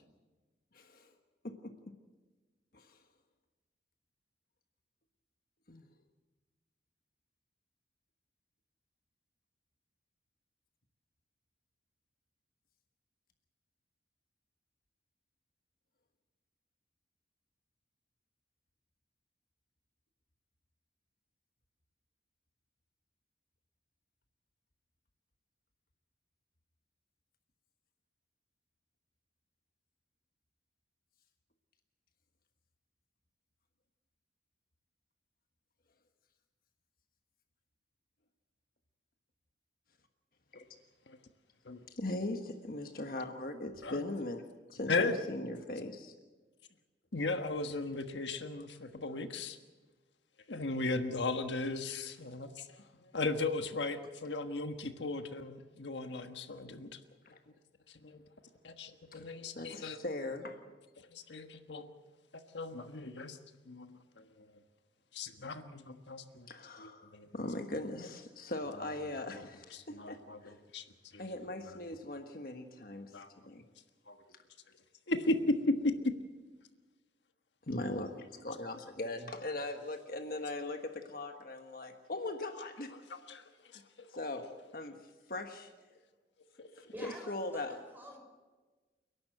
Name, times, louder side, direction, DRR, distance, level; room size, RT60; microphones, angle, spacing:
voice 1, 0.7-1.1 1.4-1.8 2.7-3.0 5.7-5.8 40.5-40.6 41.9-44.4 44.7-46.1 57.2-57.4 59.1-59.2 59.5-60.8 66.5-70.5 71.2-73.2 73.5-73.6 77.7-82.9 83.7-83.8 84.1-85.0 85.3-85.7 86.8-87.7, left 2 dB, 55° left, 5 dB, 1.4 m, -40 dB
voice 2, 44.9-45.2 47.1-49.6 50.5-57.0 57.9-58.2 58.6-60.0 61.1-61.9 62.5-63.4 63.7-64.5 65.1-66.5 66.8-67.3 67.9-68.1 69.3-69.4 69.7-70.8 71.1-71.2 71.7-71.8 73.1-73.3 74.1-74.2 75.1-75.9 83.1-83.4 84.0-84.1 86.6-86.7, left 2 dB, 85° left, 7 dB, 1.4 m, -36 dB
voice 3, 86.9-88.2, equal, 10° right, 0 dB, 6.0 m, -48 dB
29.5 x 11.5 x 8.0 m, 1.3 s
head